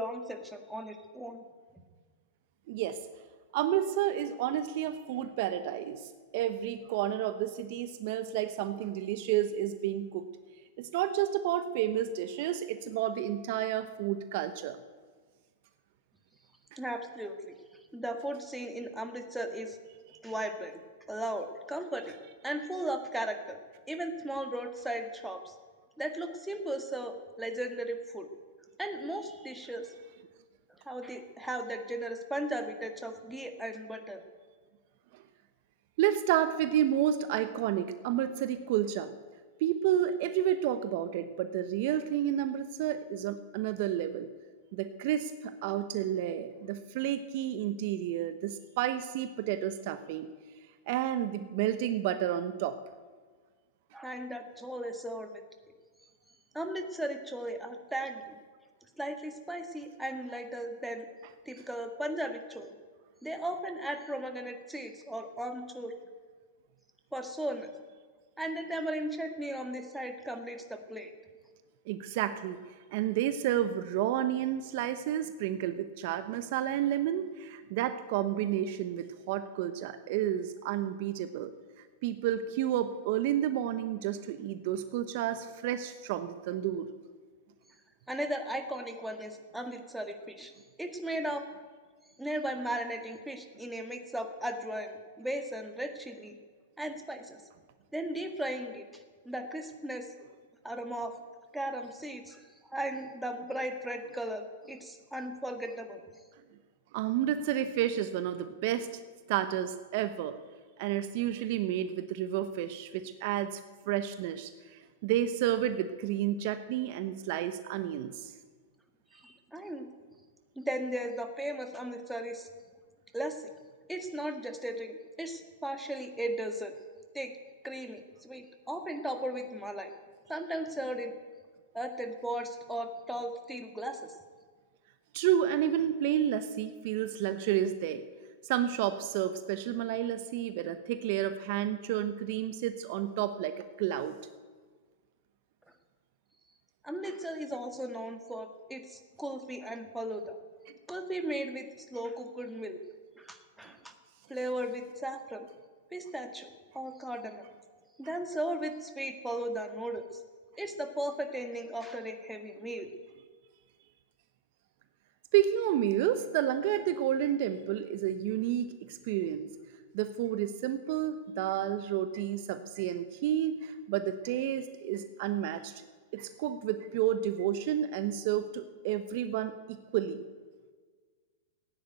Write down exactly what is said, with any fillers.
long section on its own. Yes, Amritsar is honestly a food paradise. Every corner of the city smells like something delicious is being cooked. It's not just about famous dishes, it's about the entire food culture. Absolutely. The food scene in Amritsar is vibrant, loud, comforting, and full of character. Even small roadside shops that look simple serve legendary food. And most dishes have, the, have that generous Punjabi touch of ghee and butter. Let's start with the most iconic Amritsari kulcha. People everywhere talk about it, but the real thing in Amritsar is on another level. The crisp outer layer, the flaky interior, the spicy potato stuffing, and the melting butter on top. And the chole served with ghee. Amritsari chole are tangy, slightly spicy, and lighter than typical Punjabi chole. They often add pomegranate seeds or amchur for soreness, and the tamarind chutney on the side completes the plate. Exactly. And they serve raw onion slices sprinkled with chaat masala and lemon. That combination with hot kulcha is unbeatable. People queue up early in the morning just to eat those kulchas fresh from the tandoor. Another iconic one is Amritsari fish. It's made of made by marinating fish in a mix of ajwain, besan, red chili, and spices. Then deep frying it. The crispness, aroma of carom seeds, and the bright red color. It's unforgettable. Amritsari fish is one of the best starters ever, and it's usually made with river fish, which adds freshness. They serve it with green chutney and sliced onions. And then there's the famous Amritsari's lassi. It's not just a drink, it's partially a dessert. Thick, creamy, sweet, often topped with malai, sometimes served in earthen pots or tall steel glasses. True, and even plain lassi feels luxurious there. Some shops serve special malai lassi where a thick layer of hand churned cream sits on top like a cloud. Amritsar is also known for its kulfi and faluda. Kulfi made with slow cooked milk, flavored with saffron, pistachio, or cardamom, then served with sweet faluda noodles. It's the perfect ending after a heavy meal. Speaking of meals, the Lanka at the Golden Temple is a unique experience. The food is simple dal, roti, sabzi, and kheer, but the taste is unmatched. It's cooked with pure devotion and served to everyone equally.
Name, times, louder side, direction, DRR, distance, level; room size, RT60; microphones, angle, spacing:
voice 1, 0.0-1.4 16.8-17.5 17.9-19.8 20.2-20.8 21.1-22.2 22.4-23.6 23.9-25.5 26.0-28.3 28.8-29.9 30.9-34.2 53.9-55.4 56.5-58.4 59.0-61.1 61.5-62.8 63.2-66.0 67.1-67.7 68.4-71.1 88.1-90.5 90.8-91.4 92.2-96.4 96.8-97.4 97.9-98.8 99.3-100.1 100.6-101.2 101.5-102.4 102.7-106.0 119.1-119.9 120.6-122.5 123.1-123.4 123.9-126.7 127.1-127.3 127.6-129.9 130.3-131.1 131.7-134.1 146.8-150.4 150.9-152.8 153.2-153.9 154.3-155.5 155.9-157.5 158.0-160.1 160.6-162.9, right 1 dB, 5° right, 4 dB, 1.8 m, -37 dB
voice 2, 2.7-3.0 3.5-10.3 10.8-14.8 36.0-39.1 39.6-44.3 44.7-50.3 50.9-52.8 71.9-72.6 72.9-81.5 82.0-86.9 106.9-109.0 109.3-110.4 110.8-113.6 113.9-114.5 115.0-118.3 135.1-138.0 138.4-144.2 165.3-169.5 169.9-175.8 176.1-180.2, right 11 dB, 55° right, 10 dB, 0.9 m, -31 dB
15.5 x 9.6 x 9.2 m, 1.5 s
hypercardioid pair, 130°, 0 cm